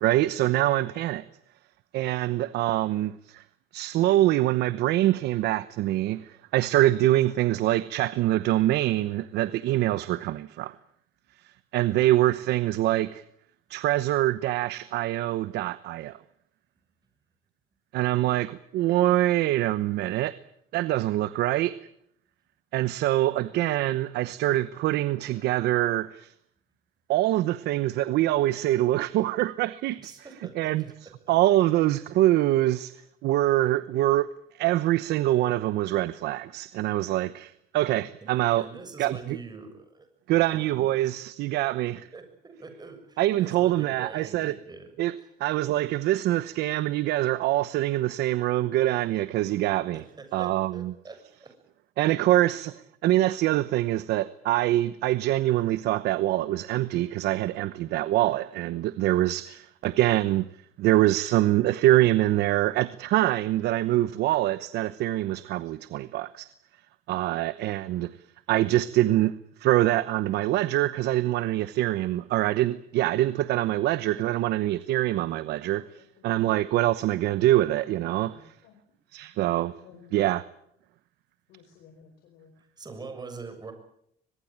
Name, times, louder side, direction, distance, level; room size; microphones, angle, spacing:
voice 1, 0.0-1.2 1.9-3.4 3.7-10.7 11.7-13.2 13.7-16.2 17.9-20.3 20.7-21.8 22.7-26.3 27.1-30.1 30.6-30.8 31.3-32.9 33.2-34.3 34.6-38.7 39.0-39.4 40.3-42.0 43.2-44.5 45.0-45.1 45.4-50.0 50.3-50.9 52.0-52.7 53.0-60.5 60.8-66.5 67.1-68.1 68.5-69.3 69.6-78.4 79.1-79.7 80.1-80.4, right 15 dB, 80° right, 1.0 m, -24 dB
voice 2, 30.0-30.9 38.2-38.3 38.6-40.9 42.1-44.9 45.2-45.3 49.9-51.5 82.6-83.7, right 4 dB, 25° right, 6.9 m, -44 dB
voice 3, 75.8-76.5 78.3-78.8 79.8-80.3 81.5-82.5, left 7 dB, 80° left, 4.9 m, -54 dB
23.5 x 21.5 x 8.8 m
cardioid pair, 110°, 17 cm